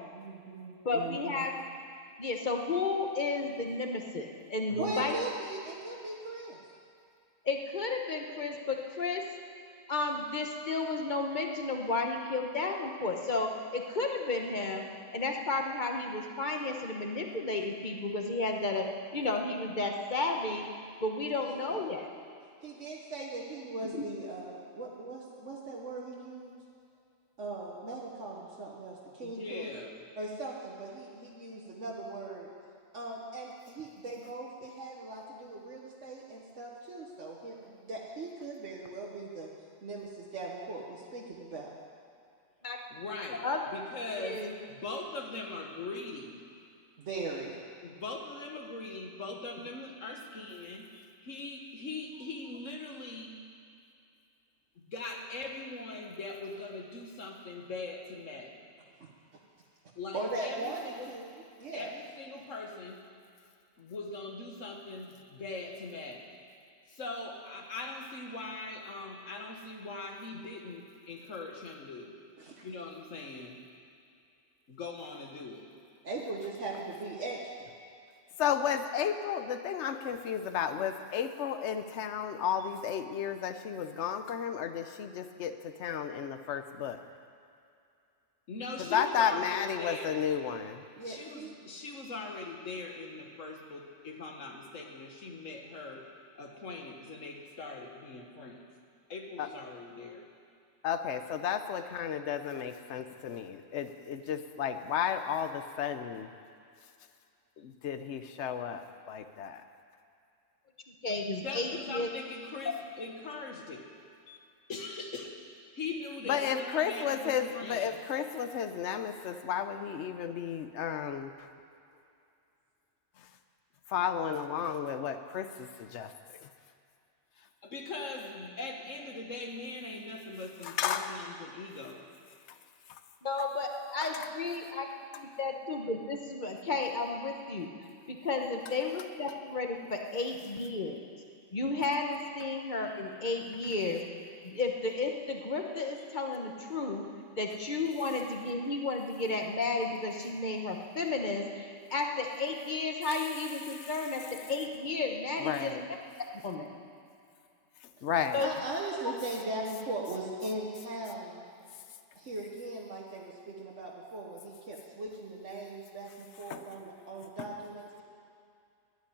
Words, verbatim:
But we have, yeah, so who is the nemesis? And well, nobody, it could have been Chris, but Chris, um, there still was no mention of why he killed Davenport. So it could have been him, and that's probably how he was financing and manipulating people, because he had that, uh, you know, he was that savvy, but we don't know yet. He did say that he was the, uh, what, what's, what's that word he used? Uh, Nana called him something else, the king yeah. or something, but he, he used another word. Um, and he, they both, it had a lot to do with real estate and stuff too, so he, that he could very well be the nemesis Davenport was speaking about. Right, because both of them are greedy. Very. Both of them are greedy, both of them are scheming. He, he, he literally got everyone that was going to do something bad to Maddie. Like oh, that every, single, yeah. every single person was going to do something bad to Maddie. So I, I don't see why um, I don't see why he didn't encourage him to, you know what I'm saying, go on and do it. April just happened to be extra. So was April, the thing I'm confused about, was April in town all these eight years that she was gone for him, or did she just get to town in the first book? No, because I thought Maddie was the new one. Yeah, she was, she was already there in the first book, if I'm not mistaken, when she met her acquaintance and they started being friends. April was uh, already there. Okay, so that's what kind of doesn't make sense to me. It, it just, like, why all of a sudden did he show up like that? Okay, that's because I'm thinking Chris encouraged it. He knew that. But if Chris was his, but if Chris was his nemesis, why would he even be um, following along with what Chris is suggesting? Because at the end of the day, men ain't nothing but some feelings and ego. No, but I agree. I agree with that too. But this is okay. I'm with you. Because if they were separated for eight years, you hadn't seen her in eight years. If the if the grifter is telling the truth that you wanted to get, he wanted to get at Maddie because she made her feminist. After eight years, how you even concerned? After eight years, Maddie right. didn't get that woman. Right. But I honestly think Davenport was in town here again, like they were speaking about before, where he kept switching the names back and forth on the, on the documents.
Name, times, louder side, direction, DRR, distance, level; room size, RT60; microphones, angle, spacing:
voice 1, 0.1-1.4 4.8-6.6 21.4-21.8 22.6-26.6 27.4-29.7 30.2-32.5 32.9-39.5 39.8-41.7 47.0-47.6 60.1-61.3 61.6-61.9 72.4-72.6 76.0-77.7 90.9-91.5 158.0-158.1 158.4-161.4 162.1-168.0, right 2 dB, 75° right, -3 dB, 1.7 m, -39 dB
voice 2, 0.8-1.6 2.2-5.1 7.4-9.3 9.9-14.8 15.1-20.7 21.0-22.1 23.9-24.0 42.6-42.8 43.4-43.6 44.2-44.5 111.0-112.1 133.2-134.9 135.1-137.7 138.1-141.0 141.5-144.0 144.4-155.9 156.4-156.7 158.3-158.5, left 3 dB, 40° left, 3 dB, 1.3 m, -33 dB
voice 3, 29.2-30.0 42.9-46.4 47.8-50.9 51.2-53.4 54.8-58.6 60.0-61.1 61.7-63.0 63.8-66.4 66.9-72.1 72.6-73.6 74.7-75.6 88.5-90.2 91.0-96.0 96.4-98.7 99.1-100.3 111.4-113.9 114.7-115.4 115.7-118.0 127.4-132.1, left 3 dB, 85° left, 2 dB, 1.8 m, -41 dB
voice 4, 78.4-87.0 88.9-90.8 99.4-99.5 100.8-106.3 107.6-109.6 114.3-114.4 116.3-121.3 123.9-126.1 126.4-126.5 130.6-131.1 134.1-134.3 155.4-155.8 158.0-158.4 166.5-166.6, left 8 dB, 65° left, 9 dB, 1.0 m, -33 dB
11.5 x 9.4 x 9.8 m, 2.5 s
omnidirectional pair, 1.3 m